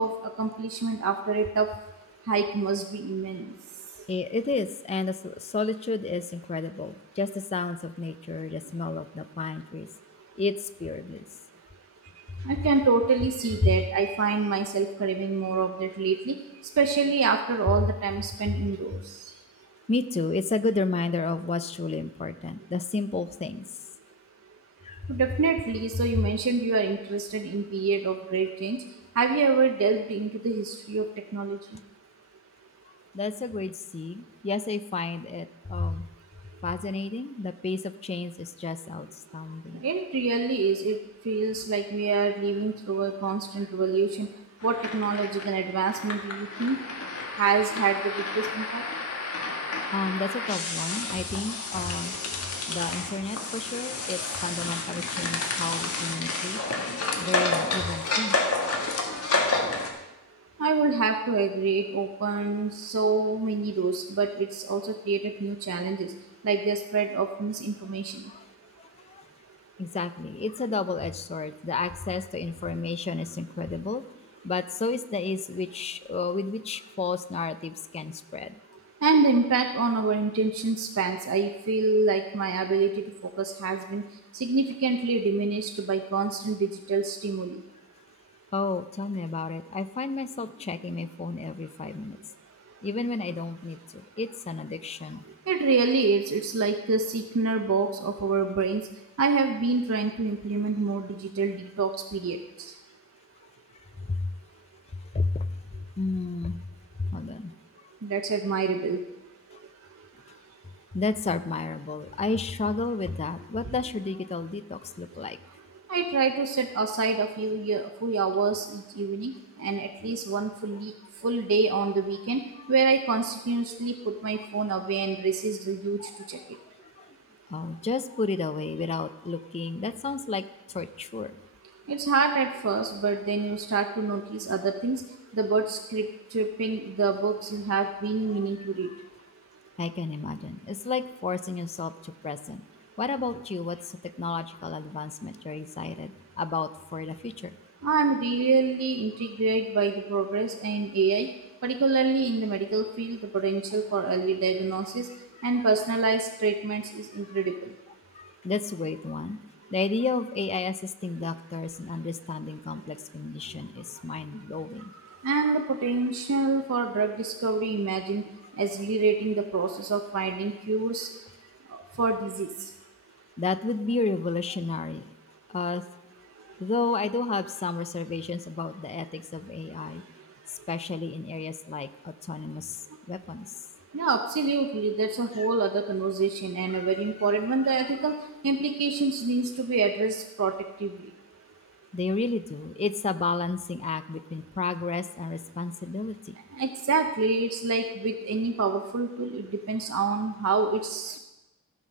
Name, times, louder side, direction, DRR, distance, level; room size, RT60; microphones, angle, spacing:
voice 1, 0.0-1.7 2.3-3.5 12.4-16.4 16.8-19.2 25.1-28.8 29.2-31.6 39.7-41.0 41.2-44.3 44.6-46.8 47.4-48.8 60.6-66.1 66.4-68.3 79.0-84.0 84.3-87.6 95.5-98.9 99.2-102.7 108.0-109.0 115.9-119.3 119.6-120.9 121.2-122.4 122.7-126.0 126.3-126.4 131.9-135.0 135.3-138.9 147.8-151.3 151.6-155.1 155.4-157.7 164.8-164.9 165.2-168.2 168.5-171.1 171.7-172.5 183.9-188.1 188.4-190.5 190.8-191.1 196.6-201.2, right 4 dB, 70° right, 5 dB, 0.6 m, -26 dB
voice 2, 4.1-9.9 10.3-11.3 12.3-12.5 13.6-13.8 18.5-18.6 18.9-19.0 19.9-23.6 24.8-25.1 26.1-26.3 33.1-36.1 36.6-39.1 39.3-39.8 49.9-52.1 52.7-56.6 57.0-58.4 68.2-68.5 68.8-69.3 69.8-74.0 74.4-78.6 88.5-92.2 92.8-95.2 104.0-104.3 104.9-106.6 107.0-107.5 109.5-109.6 110.9-115.4 119.6-119.7 120.0-120.1 122.6-122.7 123.7-124.5 126.0-126.5 127.0-127.1 127.5-130.5 130.7-131.4 138.3-139.0 139.8-142.6 143.0-147.6 149.2-149.3 155.1-155.5 157.2-157.6 158.1-159.4 159.7-164.9 173.4-175.1 175.5-176.0 176.5-180.0 180.7-182.8 183.1-183.5 185.3-185.5 186.7-187.9 191.9-196.3, left 3 dB, 30° left, 14 dB, 0.4 m, -32 dB
sound 1, 44.6-59.9, left 3 dB, 80° left, 1.8 m, -30 dB
14.5 x 5.7 x 6.3 m, 0.99 s
head